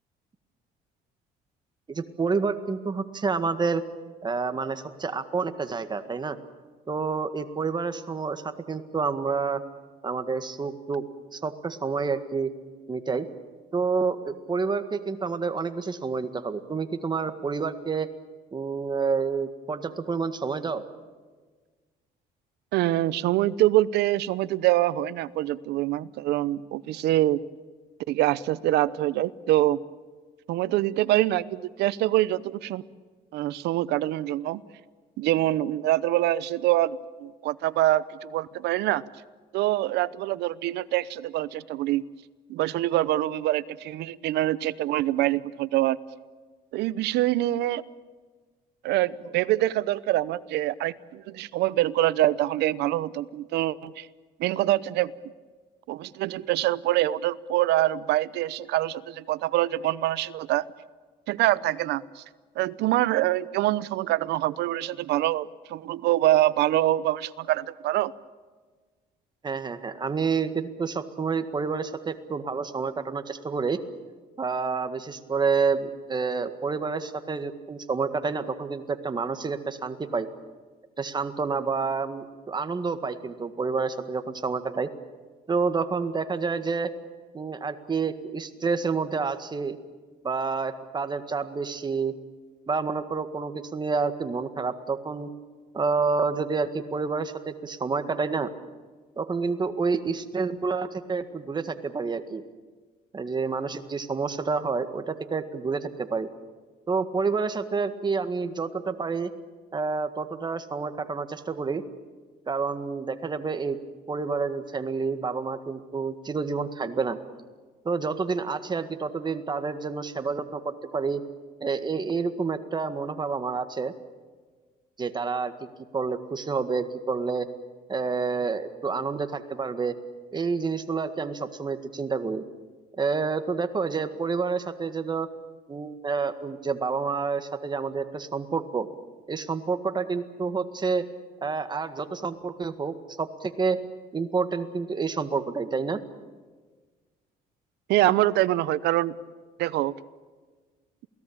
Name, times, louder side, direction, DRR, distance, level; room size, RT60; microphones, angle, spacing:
voice 1, 1.9-3.8 4.2-6.4 6.9-9.6 10.0-11.0 11.3-12.5 12.9-13.3 13.7-18.1 18.5-20.9 69.4-73.8 74.4-80.3 81.0-84.9 85.5-86.9 87.3-89.8 90.2-92.1 92.7-95.3 95.7-98.5 99.2-102.4 103.1-106.3 106.9-109.3 109.7-111.8 112.5-113.8 114.1-117.2 117.9-121.2 121.6-123.9 125.0-127.5 127.9-129.9 130.3-132.4 133.0-135.3 135.7-138.9 139.3-141.0 141.4-143.8 144.1-146.0, right 4 dB, 25° right, 9 dB, 1.8 m, -28 dB
voice 2, 22.7-27.4 28.1-29.8 30.5-32.8 33.3-34.6 35.2-39.0 39.5-42.0 42.5-46.0 46.7-47.8 48.8-54.1 54.4-55.1 55.9-60.6 61.3-62.2 62.6-68.1 147.9-149.1 149.6-149.9, right 15 dB, 80° right, 17 dB, 0.8 m, -25 dB
28.0 x 18.0 x 8.7 m, 1.4 s
cardioid pair, 110°, 17 cm